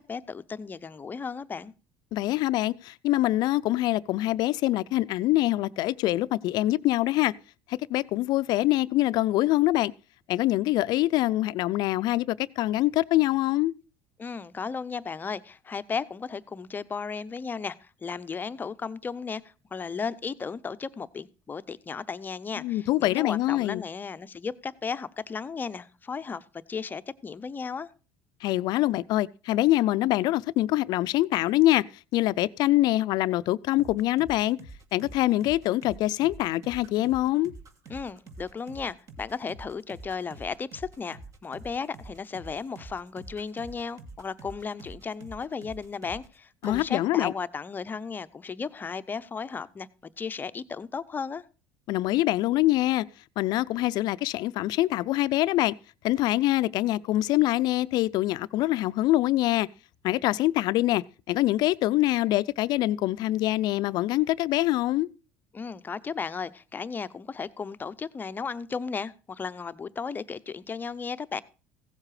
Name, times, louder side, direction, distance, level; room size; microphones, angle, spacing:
voice 1, 0.1-1.7 14.2-19.4 19.7-27.9 37.9-51.4 65.5-71.4, left 5 dB, 25° left, 0.6 m, -35 dB
voice 2, 2.1-7.3 7.7-9.9 10.3-13.7 22.6-23.9 28.4-31.8 32.1-34.6 34.9-37.5 46.6-47.3 51.9-53.1 53.4-55.7 56.0-59.7 60.0-65.1, left 16 dB, 65° left, 0.5 m, -24 dB
sound 1, 33.8-46.4 46.6-46.8, right 3 dB, 40° right, 2.0 m, -46 dB
16.0 x 7.4 x 4.9 m
supercardioid pair, 105°, 8 cm